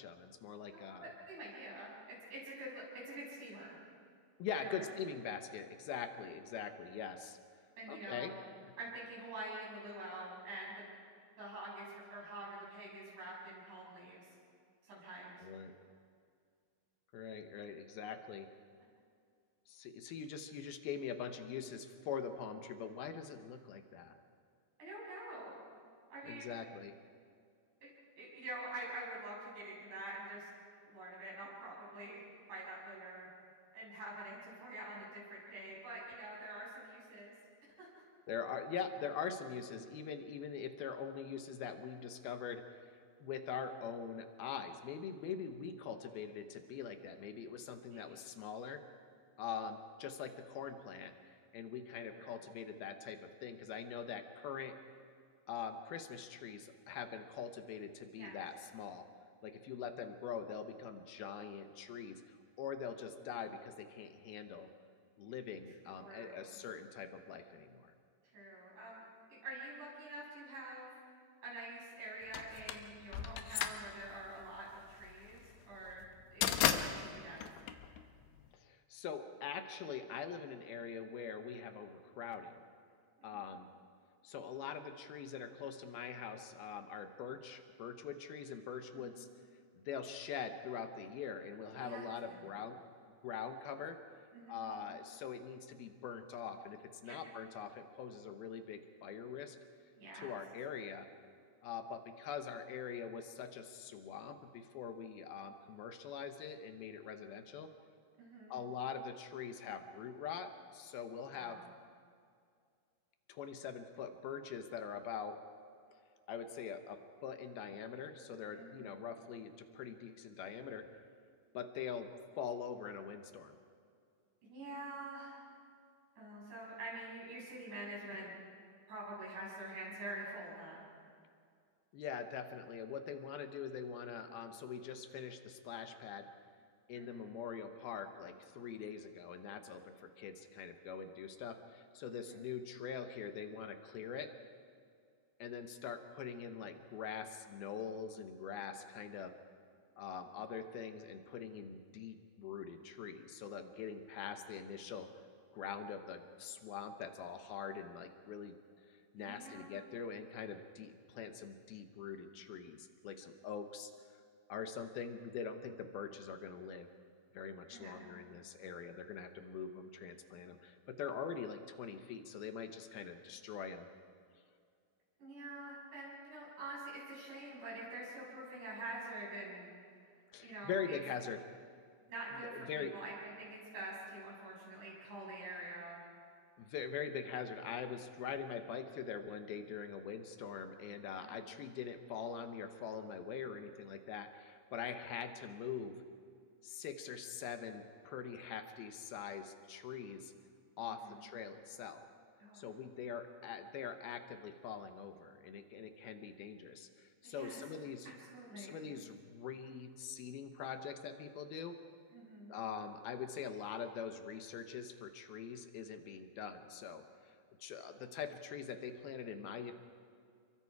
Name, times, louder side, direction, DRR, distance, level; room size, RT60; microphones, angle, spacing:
voice 1, 0.0-1.1 4.4-7.4 7.9-8.3 8.6-8.7 15.4-15.8 17.1-18.5 19.7-24.2 26.2-26.9 38.3-42.9 43.2-48.8 49.4-51.1 51.5-54.8 55.5-59.0 59.4-64.7 65.2-67.9 78.5-82.6 83.2-83.7 84.2-89.3 89.9-92.8 93.2-94.0 94.5-99.6 100.1-101.1 101.6-107.7 108.5-111.6 113.3-115.4 116.3-120.9 121.5-122.1 122.4-123.6 131.9-136.3 136.9-144.3 145.4-149.3 150.0-155.1 155.5-158.6 158.9-163.9 164.5-166.9 167.3-173.9 180.3-181.6 182.4-182.9 186.6-196.0 196.6-200.3 200.8-202.0 202.5-208.1 208.5-211.8 212.5-219.7, left 7 dB, 70° left, 8 dB, 2.6 m, -44 dB
voice 2, 1.3-2.0 2.3-3.8 4.6-4.9 7.8-8.3 8.8-10.7 11.4-14.2 14.8-15.5 24.8-25.6 26.1-26.5 27.8-27.9 28.2-30.5 30.8-32.2 32.5-33.3 33.7-37.3 37.8-38.0 47.9-48.1 52.1-52.5 58.2-58.3 65.7-66.6 68.3-69.0 69.3-70.9 71.4-76.0 76.3-77.5 89.0-89.2 91.7-92.5 94.3-94.7 97.0-97.2 100.0-100.4 108.2-108.6 111.3-111.7 118.5-118.9 124.4-125.4 126.2-128.3 128.9-130.9 137.0-137.3 142.1-142.5 159.2-159.8 167.7-168.2 175.2-180.0 180.4-181.0 182.1-186.0 191.2-191.5 200.8-201.3 202.4-202.7 207.2-207.6 208.1-208.8 212.1-212.6, right 1 dB, 75° right, -6 dB, 9.3 m, -47 dB
sound 1, 72.3-78.5, left 10 dB, 90° left, 3.4 m, -36 dB
28.5 x 23.0 x 4.8 m, 2.2 s
omnidirectional pair, 5.1 m